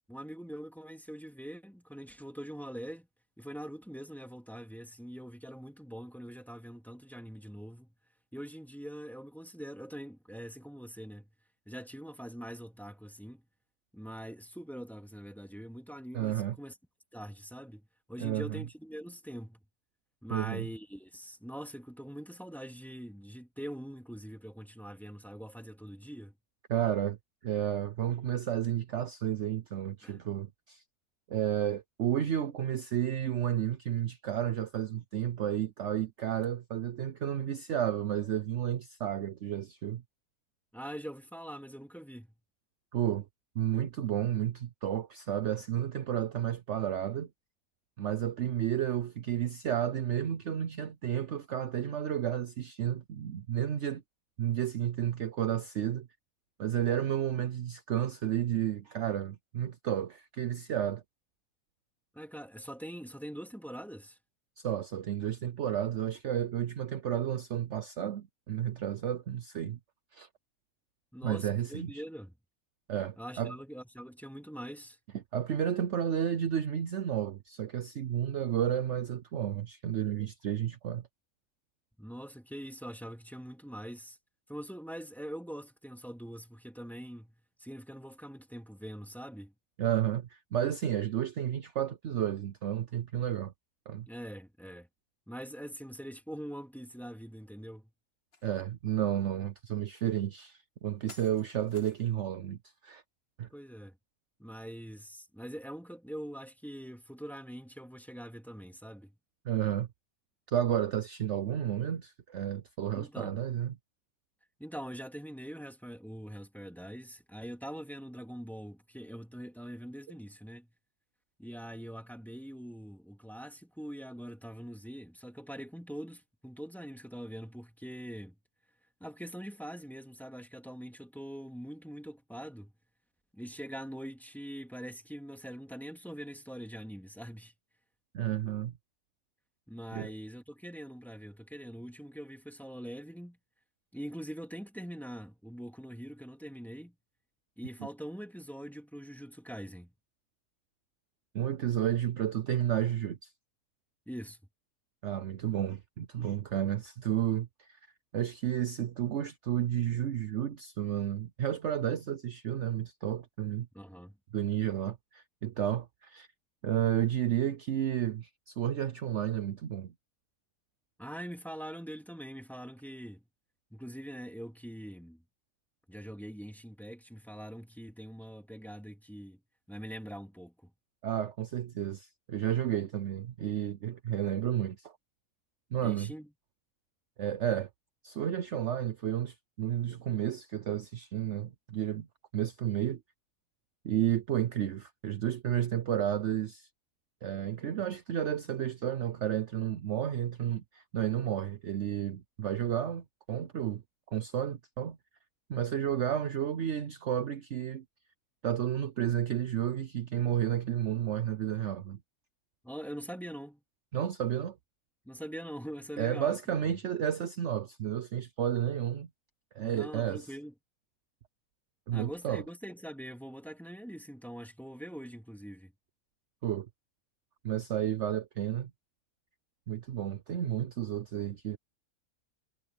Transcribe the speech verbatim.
Um amigo meu me convenceu de ver quando a gente voltou de um rolê. E foi Naruto mesmo, né? Voltar a ver, assim. E eu vi que era muito bom quando eu já tava vendo tanto de anime de novo. E hoje em dia eu me considero. Eu também, é, assim como você, né? Eu já tive uma fase mais otaku, assim. Mas super otaku, assim, na verdade. Eu ia muito anime, mas Aham, comecei mais tarde, sabe? Hoje em dia eu tenho aham, tido menos tempo. uhum. Mas, nossa, eu tô com muita saudade de, de ter um, inclusive, pra eu continuar vendo, sabe? Igual eu fazia todo dia. Cara, é, vamos começar as indicações aí, então. Tipo, é, hoje eu comecei um anime que me indicaram já faz um tempo aí e tal. E, cara, fazia tempo que eu não me viciava, mas é Vinland Saga, tu já assistiu? Ah, já ouvi falar, mas eu nunca vi. Pô, muito bom, muito top, sabe? A segunda temporada tá mais parada, mas a primeira eu fiquei viciado e mesmo que eu não tinha tempo, eu ficava até de madrugada assistindo, nem no dia, no dia seguinte tendo que acordar cedo. Mas ali era o meu momento de descanso ali, de, cara, muito top. Fiquei viciado. Ah, cara, só tem, só tem duas temporadas? Só, só tem duas temporadas. Eu acho que a última temporada lançou ano passado, ano retrasado, não sei. Mas é Nossa, que recente. doideira. É. Eu A, achava que, eu achava que tinha muito mais. a primeira temporada é de dois mil e dezenove, só que a segunda agora é mais atual. Acho que é dois mil e vinte e três, vinte e quatro. Nossa, que isso, eu achava que tinha muito mais. Foi uma sur- Mas é, eu gosto que tenha só duas, porque também significa que eu não vou ficar muito tempo vendo, sabe? Aham. Mas assim, as duas têm vinte e quatro episódios, então é um tempinho legal. Tá? É, é. Mas assim, não seria tipo um One Piece da vida, entendeu? É, não, não, é totalmente diferente. One Piece, é, o chato dele é que enrola muito. Pois é. Mas, mas é um que eu, eu acho que futuramente eu vou chegar a ver também, sabe? Aham. Tu agora tá assistindo algum no momento? É, tu falou Hell's Então, Paradise, né? então, eu já terminei o Hell's, Par- o Hell's Paradise. Aí eu tava vendo o Dragon Ball, porque eu t- tava vendo desde o início, né? E aí eu acabei o, o clássico e agora eu tava no Z. Só que eu parei com todos, com todos os animes que eu tava vendo, porque. Ah, por questão de fase mesmo, sabe? Acho que atualmente eu tô muito, muito ocupado. E chegar à noite, parece que meu cérebro não tá nem absorvendo a história de anime, sabe? Aham. Eu- Mas eu tô querendo um pra ver, eu tô querendo. O último que eu vi foi Solo Leveling. E inclusive eu tenho que terminar o Boku no Hero, que eu não terminei. E falta um episódio pro Jujutsu Kaisen. Um episódio pra tu terminar Jujutsu. Isso. Ah, muito bom, muito bom, cara. Se tu, acho que se tu gostou de Jujutsu, mano. Hell's Paradise tu assistiu, né? Muito top também. Aham. Do Ninja lá e tal. Ah, eu diria que Sword Art Online é muito bom. Ah, e me falaram dele também. Me falaram que. Inclusive, né, eu que já joguei Genshin Impact, me falaram que tem uma pegada que vai me lembrar um pouco. Ah, com certeza. Eu já joguei também e relembro muito. Mano, Genshin? é, é. Sword Art Online foi um dos, um dos começos que eu tava assistindo, né? Diria começo pro meio. E, pô, incrível. As duas primeiras temporadas. É incrível, eu acho que tu já deve saber a história, né? O cara entra no. Morre, entra no. Não, ele não morre. Ele vai jogar, compra o console e tal. Começa a jogar um jogo e ele descobre que tá todo mundo preso naquele jogo e que quem morreu naquele mundo morre na vida real, né? Ó, eu não sabia, não. Não, sabia não? Não sabia, não. Vai ser É legal. basicamente essa sinopse, entendeu? Sem spoiler nenhum. É, Não, não, é essa. tranquilo. É Ah, muito gostei, top. gostei de saber. Eu vou botar aqui na minha lista, então. Acho que eu vou ver hoje, inclusive. Pô, começar aí vale a pena. Muito bom. Tem muitos outros aí que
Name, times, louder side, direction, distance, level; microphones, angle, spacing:
voice 1, 0.1-3.1 3.4-8.0 8.3-11.2 11.7-13.4 13.9-16.7 17.1-19.6 20.2-26.3 30.0-30.2 40.7-42.3 62.1-64.2 71.1-72.3 73.2-75.0 82.0-84.2 84.5-89.5 94.1-94.9 95.3-97.9 103.5-103.9 104.4-109.1 112.9-113.4 114.6-120.7 121.4-128.4 129.0-132.7 133.3-137.5 139.7-143.4 143.9-146.9 147.6-149.9 154.1-154.4 163.7-164.2 171.0-173.2 173.7-175.2 175.9-179.4 179.7-180.7 185.7-186.3 212.6-213.6 215.1-216.4 219.6-220.5 221.9-225.7, equal, ahead, 2.4 m, -43 dB
voice 2, 16.1-16.6 18.2-18.6 20.3-20.7 26.7-27.2 27.4-30.8 31.3-40.0 42.9-43.3 43.5-47.3 48.0-54.0 54.4-56.1 56.6-61.0 64.6-69.8 70.1-70.3 71.2-71.9 72.9-73.5 75.1-81.0 89.8-93.5 93.9-94.1 98.4-103.0 103.4-103.5 109.4-109.9 110.5-113.7 138.1-138.7 139.9-140.1 147.8-147.9 151.3-153.3 155.0-157.8 158.1-163.7 164.3-166.3 166.6-169.9 181.0-185.0 185.7-186.1 187.2-187.7 188.0-192.1 192.3-193.0 193.8-196.7 197.2-203.8 204.1-205.0 205.5-207.8 208.4-212.0 213.9-214.6 216.0-219.1 219.5-220.3 221.9-222.4 226.4-226.7 227.4-228.7 229.7-231.6, right 10 dB, 60° right, 1.0 m, -32 dB
sound 1, 98.3-98.5 99.0-99.1 100.0-100.1 101.1-102.2, left 4 dB, 45° left, 1.9 m, -54 dB
omnidirectional pair, 1.5 m